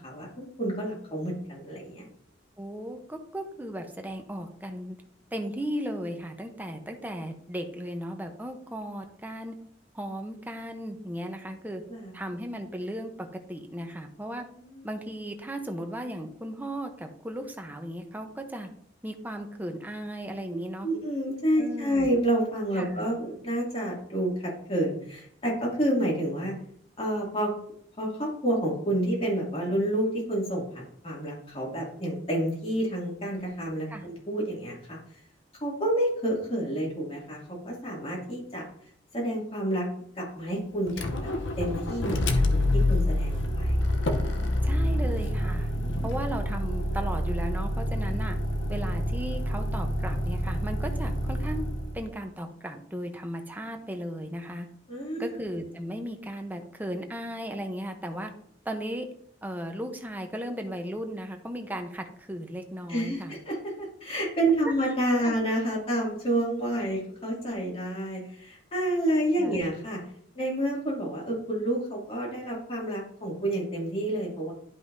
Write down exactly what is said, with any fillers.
ค่ะว่า เออ คุณก็รักเขาเหมือนกัน อะไรอย่างเงี้ย โอ้ ก็ ก็คือแบบแสดงออกกันเต็มที่เลยค่ะ ตั้งแต่ ตั้งแต่เด็กเลยเนาะ แบบ เออ กอดกัน หอมกัน อย่างเงี้ยนะคะ คือค่ทะ ำให้มันเป็นเรื่องปกติน่ะค่ะ เพราะว่าบางทีถ้าสมมุติว่า อย่างคุณพ่อกับคุณลูกสาว อย่างเงี้ย เขาก็จะมีความเขินอาย อะไรอย่างงี้เนาะ อืม ใอืม ช่ ๆ เราฟังคเร่าก็ะ น่าจะดูขัดเขิน แต่ก็คือหมายถึงว่า เอ่อ พอ พอครอบครัวของคุณที่เป็นแบบว่ารุ่นลูกที่คุณส่งผ่านความรักเขาแบบอย่างเต็มที่ทั้งการกระทำและค่คะ ำพูด อย่างเงี้ยค่ะ เขาก็ไม่เคอะเขินเลยถูกไหมคะ? เขาก็สามารถที่จะแสดงความรักกลับมาให้คุณอย่างแบบเต็มที่เหมือนกันที่คุณแสดงออกไป ใช่เลยค่ะ เพราะว่าเราทำตลอดอยู่แล้วเนาะ เพราะฉะนั้นน่ะ เวลาที่เขาตอบกลับเนี่ยค่ะ มันก็จะค่อนข้างเป็นการตอบกลับโดยธรรมชาติไปเลยนะคะ อก็คือา จะไม่มีการแบบเขินอาย อะไรอย่างเงี้ยค่ะ แต่ว่าตอนนี้ เอ่อ ลูกชายก็เริ่มเป็นวัยรุ่นนะคะ ก็มีการขัดขืนเล็กน้อยค่ะ เป็นธรรมดานะคะ ตามช่วงวัย เข้าใจได้ อา แล้วอคย่่างเงี้ยะ ค่ะ ในเมื่อคุณบอกว่า เออ คุณลูกเขาก็ได้รับความรักของคุณอย่างเต็มที่เลย เพราะว่า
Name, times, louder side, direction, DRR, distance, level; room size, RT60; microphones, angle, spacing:
voice 1, 0.0-2.1 11.9-12.1 14.7-14.9 20.8-26.5 27.0-27.5 28.0-35.0 35.6-38.6 39.1-39.9 40.2-41.3 41.6-43.8 45.8-46.1 54.9-55.3 62.9-70.0 70.3-74.5, right 1 dB, 35° left, -3 dB, 2.5 m, -29 dB
voice 2, 2.6-5.0 5.3-9.5 9.9-11.8 12.1-14.4 14.8-18.7 19.0-20.9 21.6-22.1 22.8-23.0 33.9-34.1 44.6-45.7 46.0-48.4 48.7-51.7 51.9-54.7 55.2-58.3 58.6-59.1 59.4-63.4 64.6-64.7 65.2-65.4 69.4-69.6, equal, 10° right, 4 dB, 0.8 m, -36 dB
Motor vehicle (road), 40.9-52.1, left 1 dB, 90° left, 0.9 m, -27 dB
11.0 x 5.5 x 2.7 m, 0.66 s
head